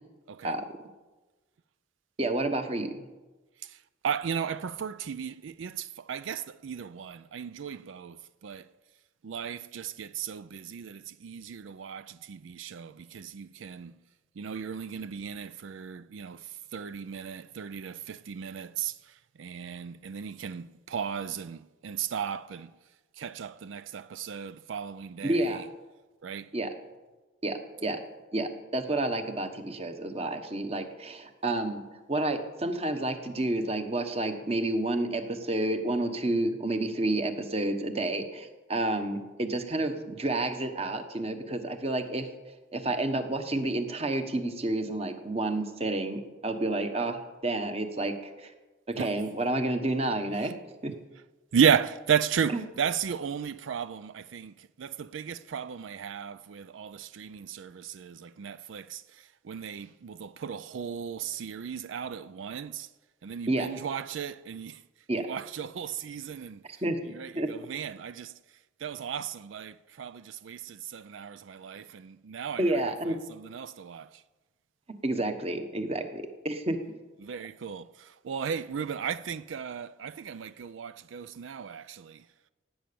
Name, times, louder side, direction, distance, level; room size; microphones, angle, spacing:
voice 1, 2.2-3.0 25.2-25.6 26.5-26.7 27.4-28.0 28.3-31.8 32.1-42.3 42.7-48.5 48.9-50.6 50.8-50.9 52.5-52.6 63.5-63.7 65.1-65.2 66.7-67.0 67.3-67.5 72.6-73.2 75.0-77.0, right 2 dB, 30° right, 1.2 m, -30 dB
voice 2, 3.6-8.7 9.2-13.9 14.4-22.7 23.1-25.6 26.2-26.5 49.0-49.1 50.4-50.5 51.5-62.9 63.2-64.8 65.2-72.9 73.3-74.2 77.2-82.3, right 7 dB, 85° right, 0.4 m, -35 dB
17.5 x 8.8 x 6.9 m
head